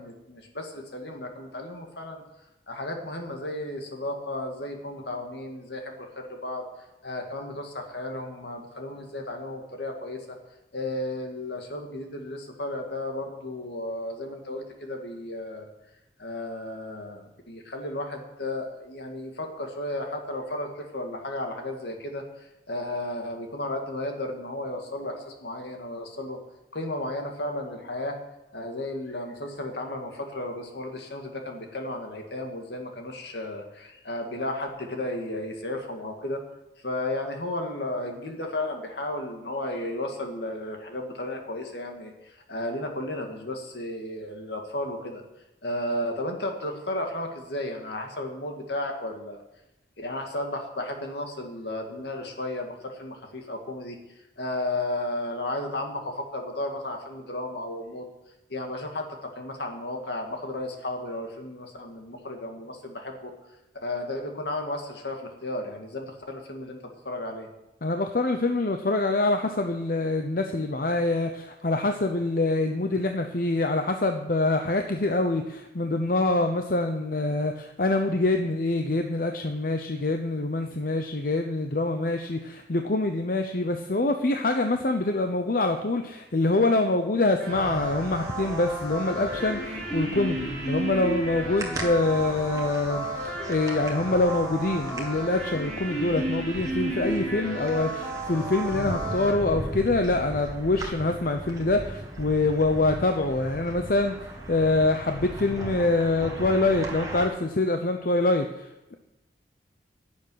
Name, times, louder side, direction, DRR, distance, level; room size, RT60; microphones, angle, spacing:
voice 1, 0.0-10.4 10.7-15.7 16.2-26.4 26.7-28.2 28.5-36.4 36.8-45.2 45.6-49.4 50.0-54.0 54.4-58.1 58.5-63.3 63.8-67.5, left 1 dB, 70° left, 3 dB, 2.1 m, -34 dB
voice 2, 67.8-104.1 104.5-109.0, left 2 dB, 50° left, 5 dB, 0.8 m, -25 dB
sound 1, 87.4-99.3, right 1 dB, 5° left, 3.5 m, -33 dB
sound 2, 87.5-107.3, right 1 dB, 20° right, 1.9 m, -39 dB
11.0 x 7.2 x 9.3 m, 0.94 s
head